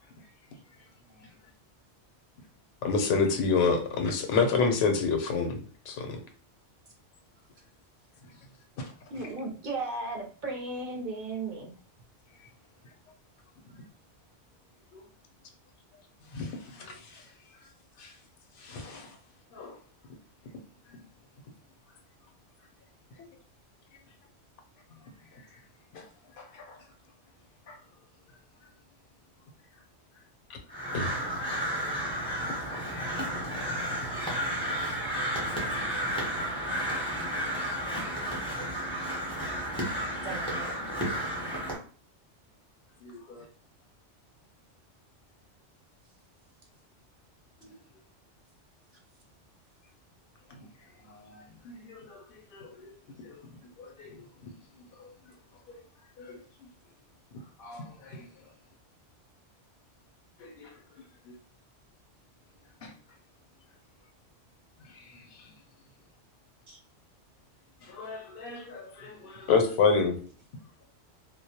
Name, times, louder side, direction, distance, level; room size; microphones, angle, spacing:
voice 1, 0.0-1.5 4.0-4.4 6.1-6.2 8.2-9.3 12.3-12.5 12.8-12.9 13.7-13.9 14.9-15.1 15.9-18.3 18.5-19.2 19.5-19.8 20.4-21.1 21.9-22.0 22.6-22.7 23.1-23.2 24.1-24.2 24.9-26.9 27.7-27.9 28.3-28.7 29.7-29.8 30.1-30.3 32.4-32.6 33.2-34.9 43.0-43.5 47.7-47.8 50.5-56.5 57.3-58.5 60.4-61.4 62.8-63.2 64.8-65.6 67.8-69.8, left 3 dB, 60° left, 0.6 m, -48 dB
voice 2, 2.8-5.6 5.9-6.2 30.9-31.1 69.5-70.2, left 5 dB, 90° left, 0.9 m, -24 dB
voice 3, 9.1-11.7 40.2-40.7 66.7-66.8, right 3 dB, 60° right, 0.5 m, -36 dB
Crow, 30.7-41.8, equal, 5° left, 0.5 m, -32 dB
2.2 x 2.0 x 2.7 m
omnidirectional pair, 1.2 m